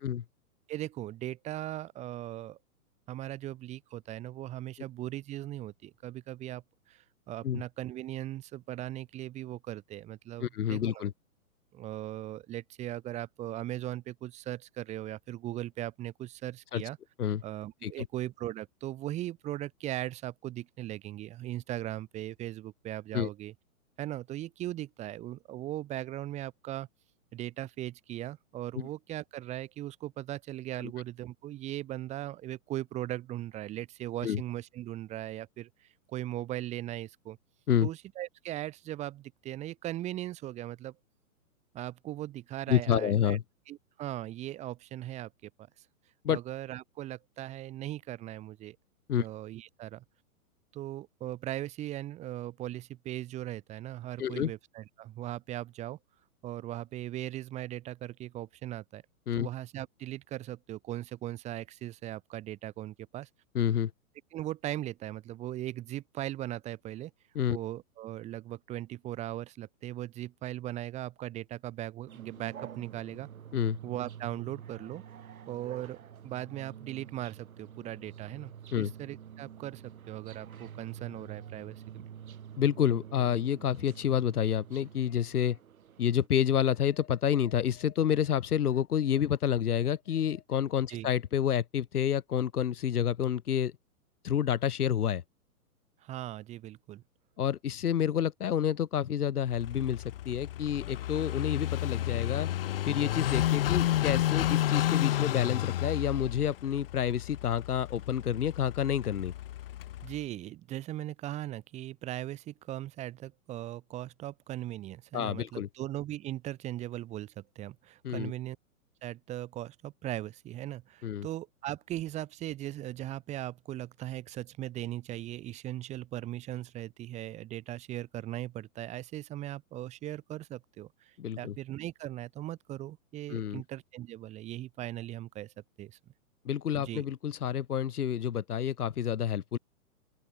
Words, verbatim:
हुँ, ये देखो डेटा अ, हमारा जब लीक होता है ना वो हमेशा बुरी चीज़ नहीं होती। कभी-कभी आप अ, हुँ, अपना कन्वीनियंस बढ़ाने के लिए भी वो करते हैं। हुँ, मतलब हुँ, देखो ना बिल्कुल। अ, लेट्स से अगर आप अमेज़न पे कुछ सर्च कर रहे हो या फिर गूगल पे आपने कुछ सर्च सर्च किया किया। हुँ, अ, ठीक है। ए कोई प्रोडक्ट तो वही प्रोडक्ट के एड्स आपको दिखने लगेंगे। इंस्टाग्राम पे, फ़ेसबुक पे आप हुँ, जाओगे, है ना? तो ये क्यों दिखता है? उ वो बैकग्राउंड में आपका डेटा फेच किया और हुँ, वो क्या कर रहा है कि उसको पता चल गया हुँ, एल्गोरिदम को ये बंदा ये कोई प्रोडक्ट ढूँढ रहा है। Let's say hmm, washing machine ढूँढ रहा है या फिर कोई मोबाइल लेना है इसको। हुँ, तो उसी टाइप्स के एड्स जब आप दिखते हैं ना ये कन्वीनियंस हो गया मतलब आपको वो दिखा रहा दिखा है रहा है, ऐ हाँ। ऐड कि हाँ, ये ऑप्शन है आपके पास। बट अगर आपको लगता है नहीं करना है मुझे हुँ, अ, ये सारा तो अ, privacy and a, policy page जो रहता है ना हर हुँ, कोई हुँ, वेबसाइट का, वहाँ पे आप जाओ और वहाँ पे वेयर इज़ माय डाटा करके एक ऑप्शन आता है। तो हुँ, वहाँ से आप डिलीट कर सकते हो कौन से कौन सा एक्सेस है आपका डेटा का उनके पास। हुँ, हुँ, लेकिन वो टाइम लेता है मतलब वो एक ज़िप फ़ाइल बनाता है पहले, हुँ, वो अ, लगभग ट्वेंटी फ़ोर आवर्स लगते हैं, वो ज़िप फ़ाइल बनाएगा, आपका डेटा का बैक बैकअप निकालेगा, हुँ, वो आप डाउनलोड कर लो और बाद में आप डिलीट मार सकते हो पूरा डेटा, है ना? तो हुँ। इस तरीके से आप कर सकते हो अगर आपको कंसर्न हो रहा है प्राइवेसी में। बिल्कुल अ, ये काफ़ी अच्छी बात बताई आपने कि जैसे ये जो पेज वाला था, ये तो पता ही नहीं था। इससे तो मेरे हिसाब से लोगों को ये भी पता लग जाएगा कि कौन-कौन सी जी। साइट पे वो एक्टिव थे या कौन-कौन सी जगह पे उनके थ्रू डाटा शेयर हुआ है। हाँ, जी बिल्कुल। और इससे मेरे को लगता है उन्हें तो काफ़ी ज़्यादा हेल्प भी मिल सकती है कि एक तो उन्हें ये भी पता लग जाएगा, फिर ये चीज़ देख के कि कैसे इस चीज़ के बीच में बैलेंस रखना है या मुझे अपनी प्राइवेसी कहाँ-कहाँ ओपन करनी है, कहाँ-कहाँ नहीं करनी। जी, जैसे मैंने कहा ना कि privacy comes at the a, cost of convenience है ना? हाँ, मतलब बिल्कुल। दोनों भी इंटरचेंजेबल बोल सकते हैं हम। हुँ, convenience at the cost of privacy है ना? हुँ, तो आपके हिसाब से जिस जहाँ पे आपको लगता है कि सच में देनी चाहिए, एसेंशियल परमिशंस रहती है, डेटा शेयर करना ही पड़ता है, ऐसे समय आप अ, शेयर कर सकते हो या बिल्कुल। फिर नहीं करना है तो मत करो। ये हुँ। इंटरचेंजेबल है, यही फाइनली हम कह सकते हैं इसमें। बिल्कुल, आपने जी। बिल्कुल सारे पॉइंट्स ये जो बताए ये काफ़ी ज़्यादा हेल्पफुल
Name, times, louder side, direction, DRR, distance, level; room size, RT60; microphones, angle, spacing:
voice 1, 0.7-2.6 3.1-11.0 11.7-17.0 17.4-23.5 24.0-26.9 27.3-37.4 37.8-41.0 41.7-43.4 43.7-45.5 46.3-48.8 49.2-50.0 50.7-56.0 56.4-59.0 59.4-63.3 64.3-67.1 67.5-73.3 73.8-75.0 75.5-82.1 90.9-91.1 96.0-97.0 110.0-118.6 119.0-136.0 136.8-137.0, right 14 dB, 15° right, 2.4 m, -39 dB
voice 2, 10.4-11.1 16.7-16.8 17.2-17.4 17.8-18.1 23.1-23.3 28.7-28.9 30.8-30.9 34.2-34.4 37.7-37.9 42.7-43.4 46.2-46.4 49.1-49.2 54.2-54.5 59.3-59.5 63.5-63.9 67.3-67.6 73.5-73.8 78.7-78.9 82.6-85.6 86.0-93.7 94.2-95.2 97.4-102.5 102.8-109.3 115.1-115.7 118.0-118.3 121.0-121.3 131.2-131.5 133.3-133.6 136.4-139.6, left 9 dB, 80° left, 1.8 m, -29 dB
sound 1, 72.1-86.3, right 9 dB, 70° right, 6.5 m, -48 dB
Car passing by / Idling, 99.5-110.2, left 13 dB, 40° left, 1.4 m, -31 dB
open air
hypercardioid pair, 165°, 44 cm